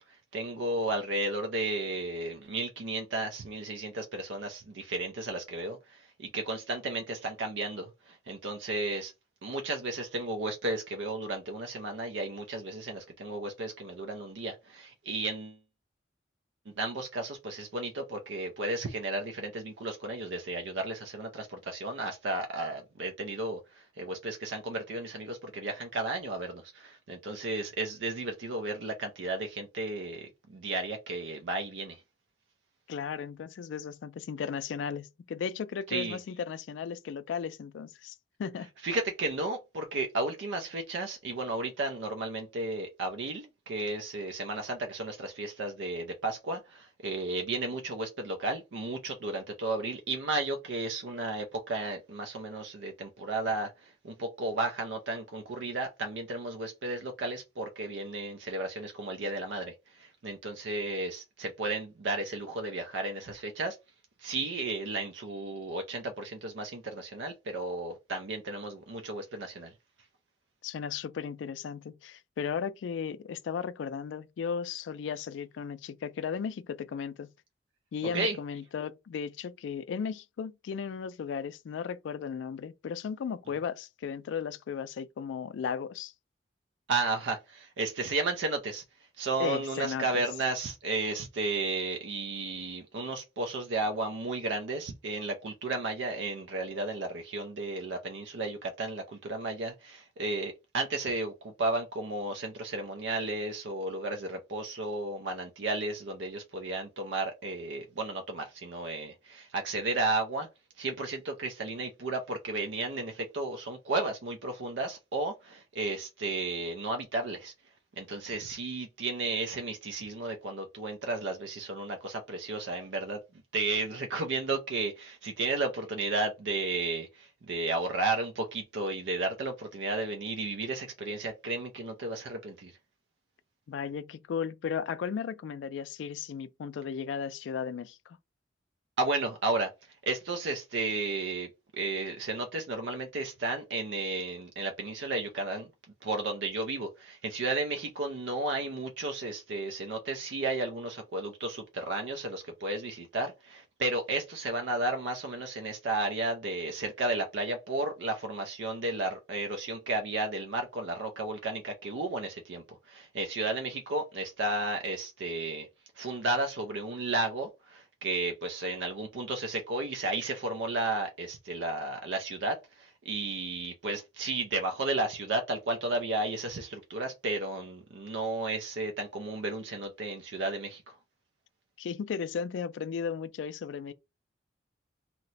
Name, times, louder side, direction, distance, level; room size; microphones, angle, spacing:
voice 1, 0.3-9.1 9.4-15.6 16.8-32.0 35.9-36.2 38.8-63.8 64.2-69.7 78.1-78.4 86.9-88.8 89.2-110.5 110.8-117.5 118.0-123.2 123.5-132.7 139.0-139.7 140.0-141.5 141.7-145.7 146.0-165.7 166.0-180.9, right 2 dB, 85° right, 0.5 m, -33 dB
voice 2, 32.9-38.1 38.4-38.7 70.6-77.3 77.9-86.1 89.4-90.2 133.7-138.2 181.8-183.9, left 7 dB, 85° left, 0.3 m, -35 dB
2.8 x 2.1 x 4.0 m
head